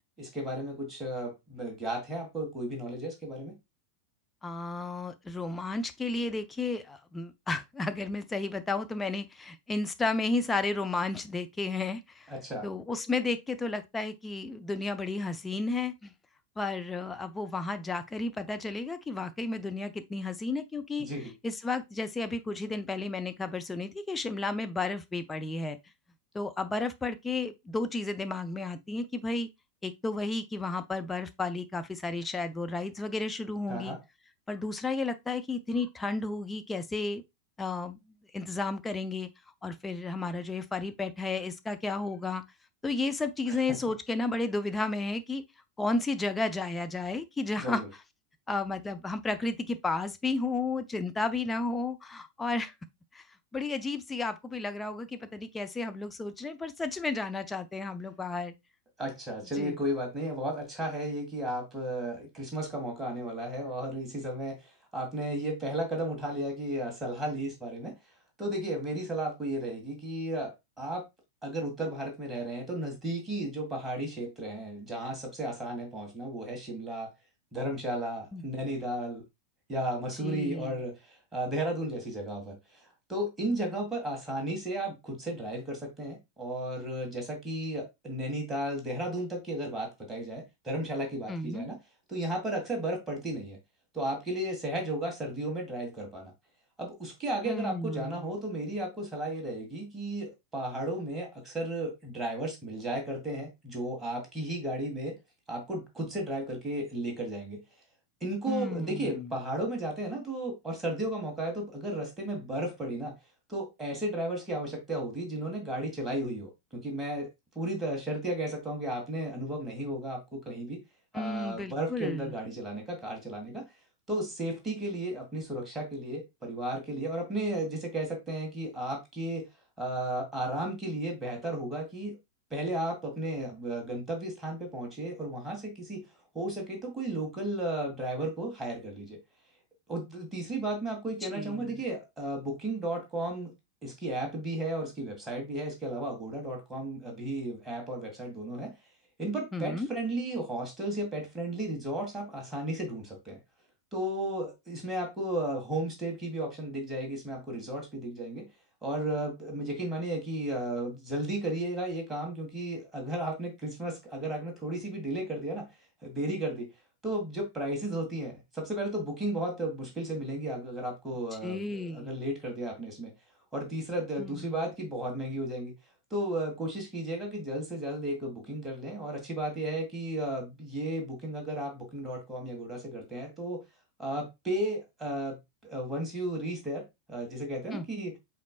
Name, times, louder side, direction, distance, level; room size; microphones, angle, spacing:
voice 1, 0.2-3.6 12.3-12.7 21.0-21.3 33.7-34.0 43.5-43.8 47.6-47.9 59.0-68.0 68.4-71.0 71.4-77.1 77.5-79.2 79.7-82.6 83.1-91.8 92.1-93.6 93.9-96.3 96.8-105.2 105.5-107.6 108.2-113.2 113.5-120.8 121.1-123.7 124.1-129.5 129.8-132.2 132.5-136.0 136.3-139.2 139.9-143.5 143.8-148.8 149.2-153.4 153.9-158.5 158.8-165.7 166.0-166.7 167.0-173.1 173.5-175.7 176.1-183.6 184.0-188.2, right 1 dB, 15° right, 1.9 m, -34 dB
voice 2, 4.4-12.3 12.6-16.1 16.6-21.1 21.4-25.8 26.3-29.5 29.8-33.9 34.5-37.2 37.6-38.0 38.3-39.3 39.6-42.4 42.8-45.4 45.8-47.8 48.5-52.7 53.1-53.2 53.5-58.5 59.6-59.7 78.3-78.4 80.2-80.8 91.3-91.7 97.4-98.3 108.5-109.3 121.1-122.3 141.3-141.7 149.5-149.9 171.4-172.1 174.2-174.6 187.7-187.8, left 3 dB, 15° left, 0.5 m, -33 dB
5.1 x 4.2 x 2.4 m
figure-of-eight pair, 90°, 0 cm